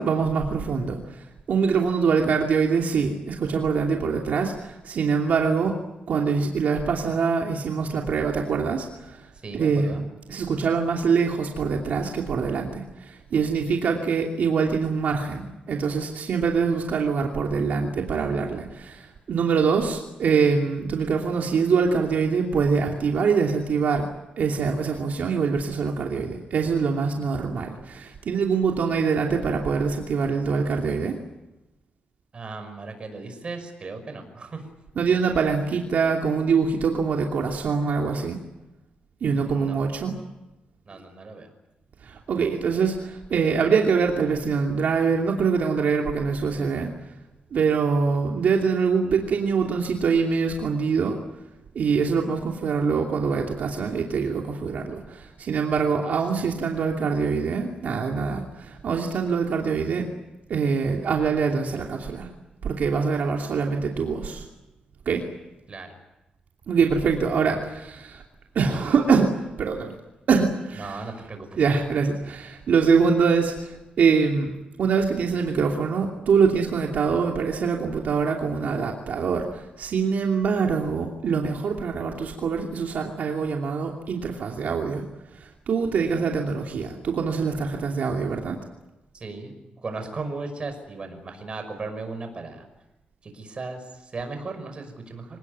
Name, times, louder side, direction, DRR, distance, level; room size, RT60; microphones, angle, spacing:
voice 1, 0.0-5.8 6.1-9.3 9.5-10.0 10.3-24.1 24.4-31.2 35.0-38.4 39.2-40.1 42.0-47.1 47.5-51.2 51.7-60.1 60.5-62.3 62.6-64.5 65.0-65.2 66.7-68.2 68.5-70.0 70.3-71.0 71.6-74.5 74.8-85.0 85.3-88.6, right 5 dB, 70° right, 1 dB, 2.8 m, -24 dB
voice 2, 9.4-10.0 32.3-34.7 39.2-39.8 40.9-41.5 56.0-56.5 65.7-66.0 70.8-71.6 89.1-92.7 93.2-95.3, right 3 dB, 40° right, 6 dB, 5.8 m, -36 dB
26.0 x 18.5 x 9.6 m, 0.99 s
wide cardioid pair, 130°, 3 cm